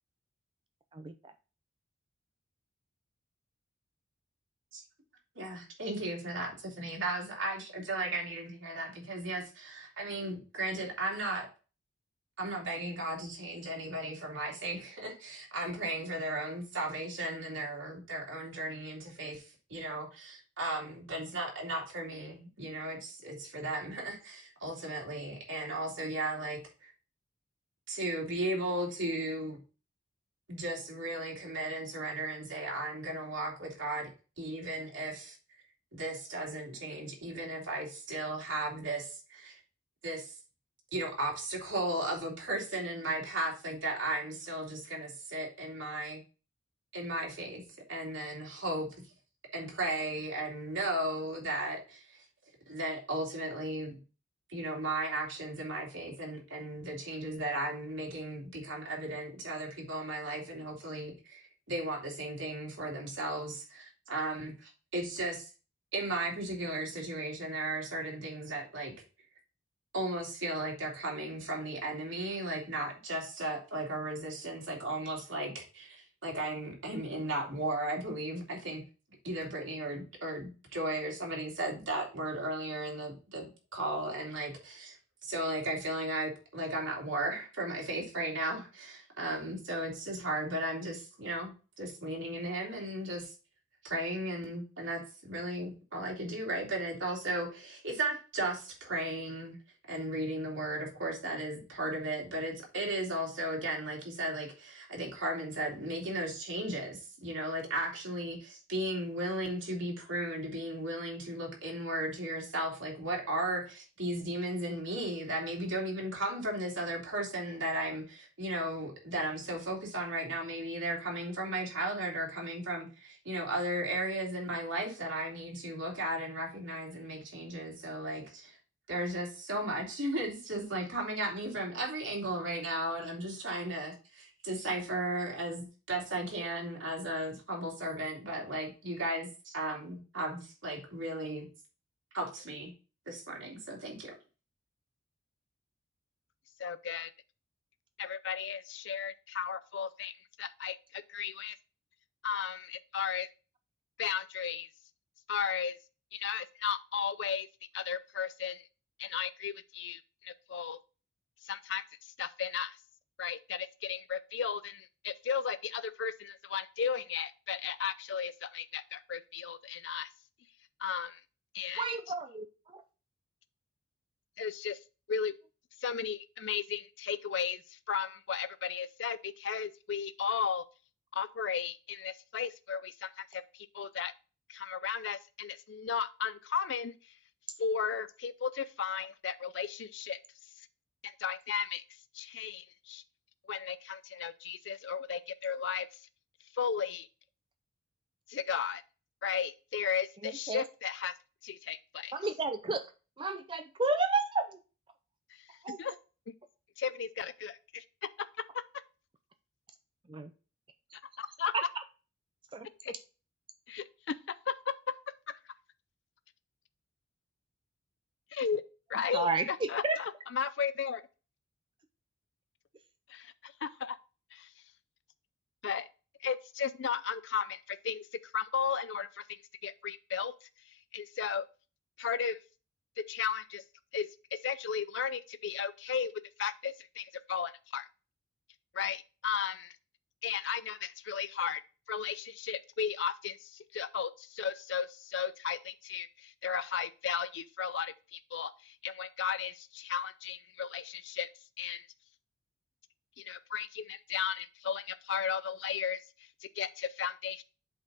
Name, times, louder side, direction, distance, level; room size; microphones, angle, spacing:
voice 1, 0.9-1.3 171.8-172.8 200.2-200.6 202.1-202.9 203.2-204.6 205.6-205.8 210.1-210.3 211.5-211.8 212.5-212.7 219.1-220.0, right 3 dB, 25° right, 0.5 m, -32 dB
voice 2, 5.3-11.5 12.4-19.4 19.7-26.9 27.9-29.6 30.5-34.1 34.4-35.4 35.9-39.6 40.0-40.3 40.9-46.2 46.9-47.6 47.9-49.1 49.5-52.2 52.7-54.0 54.5-65.4 65.9-68.9 69.9-78.8 79.2-85.0 85.2-93.3 93.8-99.6 99.9-128.6 128.9-141.5 142.1-142.7 143.1-144.1, right 1 dB, 85° right, 2.7 m, -35 dB
voice 3, 146.6-147.1 148.0-151.6 152.2-153.3 154.0-154.7 155.3-155.8 156.1-157.5 157.7-158.7 159.0-160.8 161.4-161.8 162.2-162.8 163.2-170.1 170.8-171.2 171.5-171.8 174.4-174.8 175.1-175.3 175.8-180.6 181.1-184.1 184.5-186.9 187.6-190.2 191.0-191.8 192.1-193.0 193.5-195.9 196.5-197.1 198.3-198.8 199.2-201.1 201.4-202.1 205.7-205.9 206.8-207.3 211.2-211.5 212.8-212.9 213.7-214.2 214.5-214.7 218.3-218.6 218.9-219.3 219.7-221.0 223.1-224.0 224.3-224.5 225.6-225.9 226.2-228.1 228.3-230.5 230.9-231.4 232.0-232.4 233.0-233.6 233.9-236.1 236.4-237.9 238.7-239.7 240.2-241.6 241.9-251.3 251.6-251.9 253.2-256.0 256.4-257.4, left 7 dB, 70° left, 0.4 m, -35 dB
7.8 x 4.2 x 4.0 m
head